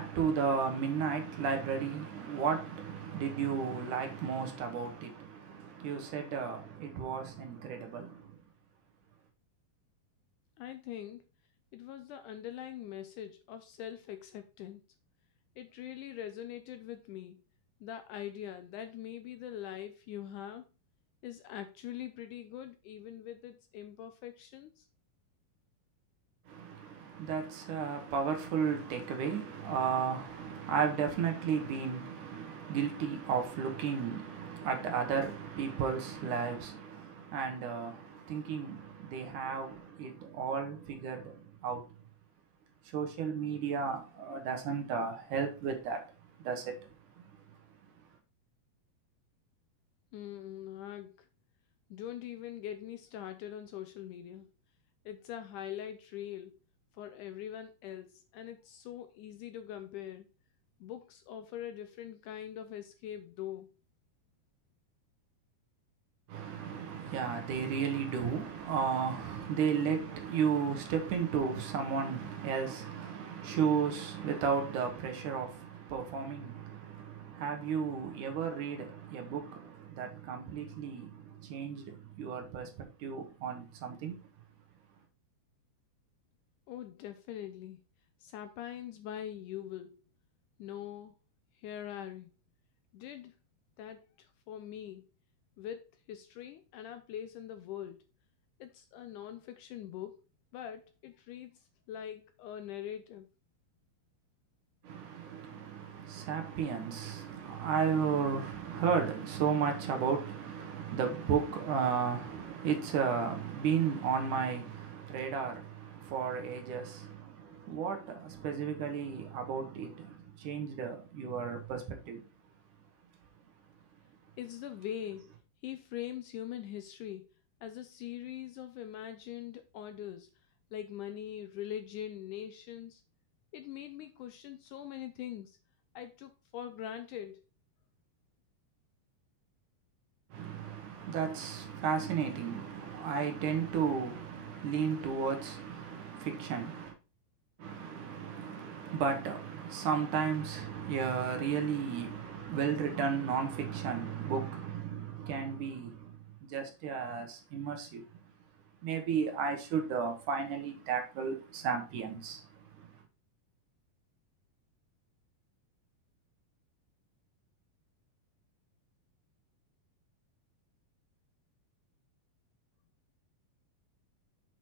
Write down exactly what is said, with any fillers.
To the Midnight Library, what did you like most about it? You said uh, it was incredible. I think it was the underlying message of self acceptance. It really resonated with me. The idea that maybe the life you have is actually pretty good even with its imperfections. That's a powerful takeaway. Uh, I've definitely been guilty of looking at other people's lives and uh, thinking they have it all figured out. Social media uh, doesn't uh, help with that, does it? Mm, ugh. Don't even get me started on social media. It's a highlight reel for everyone else, and it's so easy to compare. Books offer a different kind of escape, though. Yeah, they really do. Uh, they let you step into someone else's shoes without the pressure of performing. Have you ever read a book that completely changed your perspective on something? Oh, definitely. Sapiens by Yuval. No, Harari. Did that for me with history and our place in the world. It's a non fiction book, but it reads like a narrative. Sapiens. I've heard so much about the book. Uh, it's uh, been on my radar for ages. What specifically about it changed uh, your perspective? It's the way he frames human history as a series of imagined orders like money, religion, nations. It made me question so many things I took for granted. That's fascinating. I tend to lean towards fiction, but sometimes a really well written non fiction book can be just as immersive. Maybe I should uh, finally tackle Sapiens.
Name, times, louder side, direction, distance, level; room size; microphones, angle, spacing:
voice 1, 0.0-8.3 26.5-41.8 42.8-46.0 46.4-46.9 47.2-47.3 66.3-84.3 104.8-122.3 140.3-146.9 147.6-158.1 158.8-162.9, right 6 dB, 70° right, 2.4 m, -34 dB
voice 2, 10.6-11.2 11.7-14.8 15.6-17.4 17.8-20.7 21.2-24.9 50.1-51.3 51.9-54.5 55.1-56.6 56.9-60.3 60.8-63.7 86.7-87.8 88.2-90.0 90.6-91.2 91.6-92.3 92.9-93.4 93.8-95.0 95.6-98.0 98.6-100.2 100.5-103.3 124.4-125.3 125.6-127.3 127.6-130.3 130.7-133.0 133.5-135.6 136.0-137.4, left 11 dB, 80° left, 1.9 m, -43 dB
7.9 x 5.1 x 4.4 m
omnidirectional pair, 4.1 m